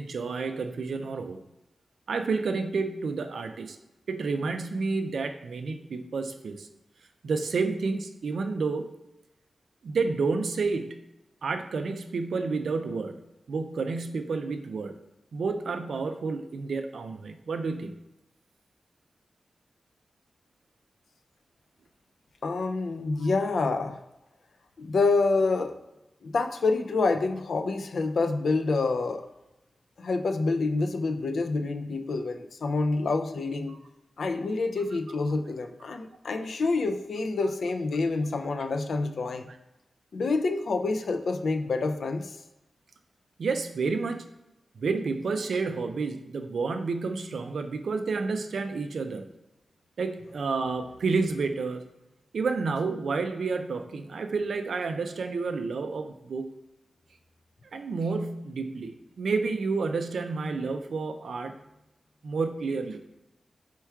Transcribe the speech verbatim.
joy, confusion, or hope. I feel connected to the artist. It reminds me that many people feels the same things even though they don't say it. Art connects people without word. Book connects people with word. Both are powerful in their own way. What do you think? Um, yeah, the that's very true. I think hobbies help us build uh, help us build invisible bridges between people. When someone loves reading, I immediately feel closer to them, and I'm sure you feel the same way when someone understands drawing. Do you think hobbies help us make better friends? Yes, very much. When people share hobbies, the bond becomes stronger because they understand each other. Like uh, feelings better. Even now, while we are talking, I feel like I understand your love of book and more deeply. Maybe you understand my love for art more clearly.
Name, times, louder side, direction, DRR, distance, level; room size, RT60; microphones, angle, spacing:
voice 1, 0.0-1.4 2.1-3.8 4.1-6.7 7.2-8.9 9.8-11.0 11.4-13.2 13.5-15.0 15.3-17.9 23.2-23.3 33.7-33.8 43.4-44.3 44.8-49.3 50.0-51.8 52.3-56.5 57.7-61.5 62.2-63.0, right 4 dB, 80° right, 7 dB, 0.3 m, -30 dB
voice 2, 22.4-24.0 24.8-25.7 26.2-29.3 30.0-33.7 34.2-39.5 40.1-42.4, left 3 dB, 75° left, 6 dB, 0.3 m, -27 dB
4.4 x 4.4 x 2.3 m, 0.93 s
wide cardioid pair, 165°, 0 cm